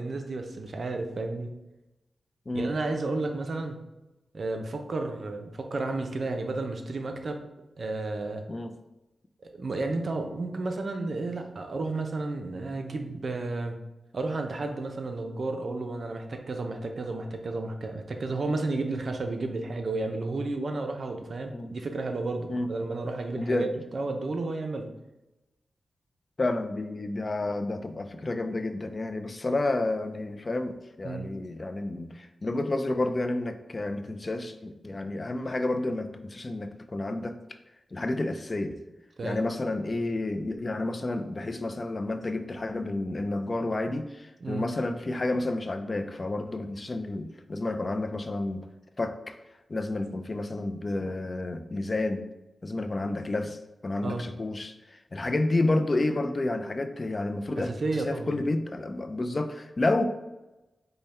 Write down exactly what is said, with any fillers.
الناس دي، بس مش عارف فاهمني. يعني انا امم. عايز اقول لك مثلا، آه، بفكر بفكر اعمل كده، يعني بدل ما اشتري مكتب، آه، امم. م- يعني انت ممكن مثلا، آه، لا اروح مثلا، آه، اجيب، آه، اروح عند حد مثلا نجار، اقول له انا محتاج كذا ومحتاج كذا ومحتاج كذا ومحتاج كذا، هو مثلا يجيب لي الخشب، يجيب لي الحاجه ويعمله لي، وانا اروح اخده، فاهم؟ دي فكره حلوه برضه، امم. بدل ما انا اروح اجيب دي الحاجات وبتاع واديه له وهو يعمله. فعلا دي دي ده هتبقى فكرة جامدة جدا يعني. بس أنا يعني فاهم مم. يعني يعني من وجهة نظري برضو يعني إنك ما تنساش، يعني أهم حاجة برضو إنك ما تنساش إنك تكون عندك الحاجات الأساسية. يعني فاهم. مثلا إيه، يعني مثلا بحيث مثلا لما أنت جبت الحاجة من النجار وعادي، مم. ومثلا في حاجة مثلا مش عاجباك، فبرضه ما تنساش إن لازم يكون عندك مثلا فك، لازم يكون في مثلا ب- ميزان، لازم يكون عندك لزق، يكون عندك اه، شاكوش. الحاجات دي برضو ايه، برضو يعني حاجات يعني المفروض اساسيه اساسيه في كل طبعا. بيت بالظبط. لو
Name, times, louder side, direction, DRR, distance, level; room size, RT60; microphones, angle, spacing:
voice 1, 0.0-1.5 2.5-3.8 4.3-7.4 7.8-8.4 9.4-13.8 14.1-24.9 31.0-31.3 39.2-39.4 44.4-44.7 54.0-54.3 57.6-58.4, right 2 dB, 65° right, 5 dB, 0.6 m, -32 dB
voice 2, 23.3-23.7 26.4-37.4 37.9-38.8 39.2-48.7 49.0-49.4 49.7-52.2 52.6-60.0, left 2 dB, 40° left, 8 dB, 0.4 m, -30 dB
5.4 x 2.2 x 4.1 m, 0.98 s
cardioid pair, 60°, 0 cm